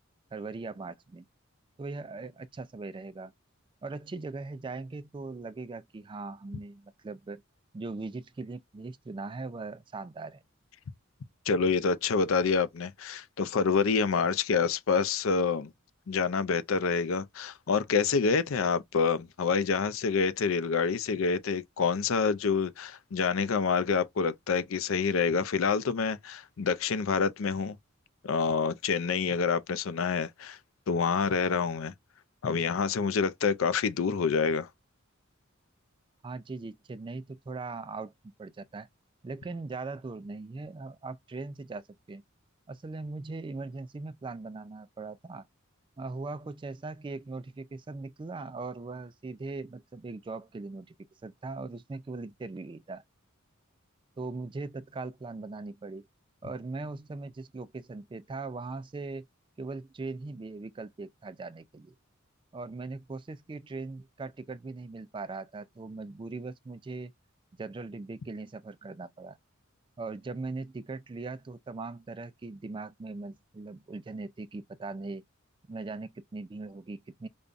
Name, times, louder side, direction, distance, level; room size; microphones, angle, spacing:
voice 1, 0.3-1.2 1.8-3.3 3.8-7.4 7.7-10.4 36.2-38.9 39.2-42.2 42.7-45.5 46.0-50.9 51.2-53.0 54.2-56.0 56.4-59.2 59.6-61.9 62.5-67.1 67.6-69.4 70.0-75.2 75.7-77.3, right 3 dB, 25° right, 0.3 m, -40 dB
voice 2, 11.5-15.7 16.1-27.8 28.2-30.6 30.9-31.9 32.4-34.7, left 5 dB, 75° left, 0.5 m, -27 dB
5.2 x 2.3 x 2.5 m
head